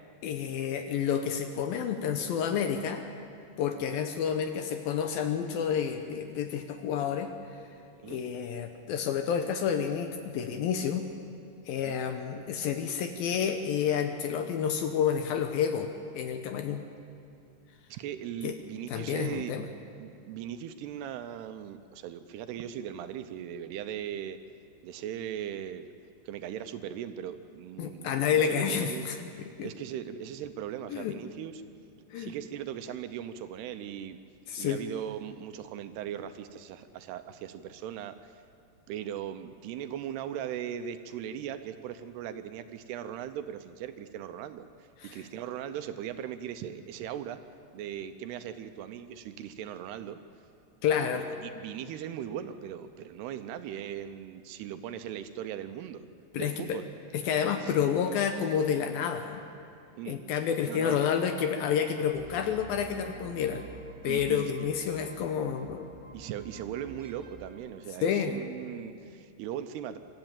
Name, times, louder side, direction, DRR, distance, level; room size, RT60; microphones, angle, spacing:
voice 1, 0.2-3.0 3.6-7.3 8.0-11.0 11.7-15.9 16.1-16.8 18.4-18.5 18.9-19.6 27.8-29.2 29.6-29.7 30.9-31.1 32.1-32.3 34.5-34.8 45.0-45.2 50.8-51.2 56.3-56.8 57.3-59.4 60.1-63.6 64.0-65.9 68.0-68.3, left 8 dB, 70° left, 7 dB, 2.4 m, -29 dB
voice 2, 17.9-24.4 24.8-25.9 26.3-29.0 29.4-31.6 32.2-34.2 34.6-38.4 38.9-47.4 47.7-50.2 51.1-56.1 56.3-56.8 57.5-57.8 60.0-60.2 60.7-61.0 64.0-64.7 66.1-70.0, right 10 dB, 80° right, 10 dB, 2.7 m, -39 dB
sound 1, 62.1-68.3, right 4 dB, 30° right, 2.4 m, -49 dB
24.5 x 13.5 x 9.0 m, 2.7 s
omnidirectional pair, 4.9 m